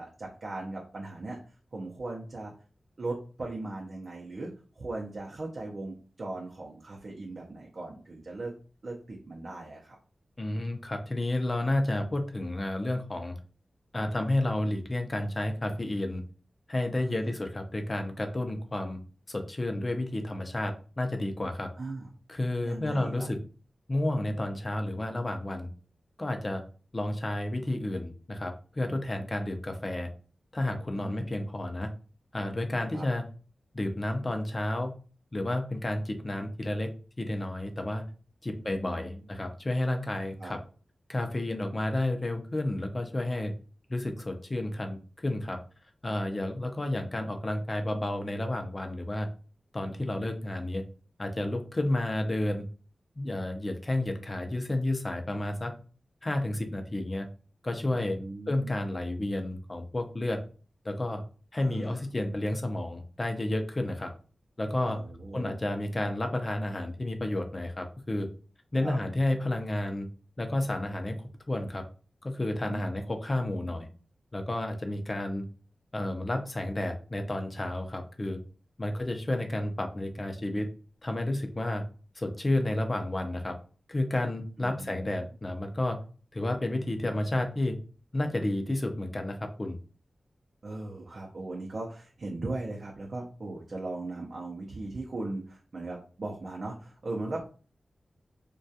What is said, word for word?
จัดการกับปัญหาเนี้ยผมควรจะลดปริมาณยังไงหรือควรจะเข้าใจวงจรของคาเฟอีนแบบไหนก่อนถึงจะเลิกเลิกติดมันได้อะครับอืมครับทีนี้เราน่าจะพูดถึงอ่าเรื่องของอ่าทำให้เราหลีกเลี่ยงการใช้กาเฟอีนให้ได้เยอะที่สุดครับโดยการกระตุ้นความสดชื่นด้วยวิธีธรรมชาติน่าจะดีกว่าครับอาคือยังไงเมื่อเรารู้สึกครับง่วงในตอนเช้าหรือว่าระหว่างวันก็อาจจะลองใช้วิธีอื่นนะครับเพื่อทดแทนการดื่มกาแฟถ้าหากคุณนอนไม่เพียงพอนะอ่าโดยการคที่จะรับดื่มน้ำตอนเช้าหรือว่าเป็นการจิบน้ำทีละเล็กทีละน้อยแต่ว่าจิบบ่อยๆนะครับช่วยให้ร่างกายขับครับกาเฟอีนออกมาได้เร็วขึ้นแล้วก็ช่วยให้รู้สึกสดชื่นคันขึ้นครับเอ่ออย่างแล้วก็อย่างการออกกำลังกายเบาๆในระหว่างวันหรือว่าตอนที่เราเลิกงานนี้อาจจะลุกขึ้นมาเดินอย่าเหยียดแข้งเหยียดขายืดเส้นยืดสายประมาณสักห้าถึงสิบนาทีอย่างเงี้ยก็ช่วยอืเพิ่มมการไหลเวียนของพวกเลือดแล้วก็ให้มีออกซิเจนไปเลี้ยงสมองได้เยอะๆขึ้นน่ะครับแล้วก็โอ้โฮคุณอาจจะมีการรับประทานอาหารที่มีประโยชน์หน่อยครับก็คือเน้นอาหารที่ครับให้พลังงานแล้วก็สารอาหารให้ครบถ้วนครับก็คือทานอาหารให้ครบห้าหมู่หน่อยแล้วก็อาจจะมีการเอ่อรับแสงแดดในตอนเช้าครับคือมันก็จะช่วยในการปรับนาฬิกาชีวิตทำให้รู้สึกว่าสดชื่นในระหว่างวันน่ะครับคือการอืรับแสงแดดมน่ะมันก็ถือว่าเป็นวิธีธรรมชาติที่น่าจะดีที่สุดเหมือนกันนะครับคุณเออครับโอ้อันนี้ก็เห็นด้วยเลยครับแล้วก็โอ้จะลองนำเอาวิธีที่คุณเหมือนกับบอกมาเนาะเออมันก็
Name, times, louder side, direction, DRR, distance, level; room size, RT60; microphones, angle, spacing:
voice 1, 0.0-1.4 1.7-2.5 3.0-8.5 8.8-10.0 17.1-17.3 21.8-22.1 22.6-23.3 31.0-31.3 32.9-33.1 38.6-39.2 40.4-40.6 57.9-58.7 61.6-62.0 64.9-65.5 68.8-69.0 72.7-72.9 84.6-85.3 90.6-97.5, right 2 dB, 60° right, -2 dB, 0.5 m, -38 dB
voice 2, 10.4-13.3 13.9-16.2 16.7-19.0 19.3-21.7 22.3-23.4 23.9-25.7 26.2-26.6 26.9-30.1 30.5-31.9 32.3-33.2 33.7-34.9 35.3-38.0 38.4-40.6 41.1-43.5 43.9-45.6 46.0-49.3 49.7-50.8 51.2-52.6 53.2-55.7 56.2-57.3 57.6-58.2 58.5-60.4 60.8-61.2 61.5-64.1 64.6-65.0 65.3-68.3 68.7-70.1 70.4-71.2 71.5-71.8 72.2-73.9 74.3-75.4 75.9-78.4 78.8-80.7 81.0-81.8 82.2-83.6 83.9-86.0 86.3-87.8 88.1-89.8, left 1 dB, 35° left, 5 dB, 0.5 m, -31 dB
2.3 x 2.2 x 2.6 m, 0.38 s
cardioid pair, 65°, 0 cm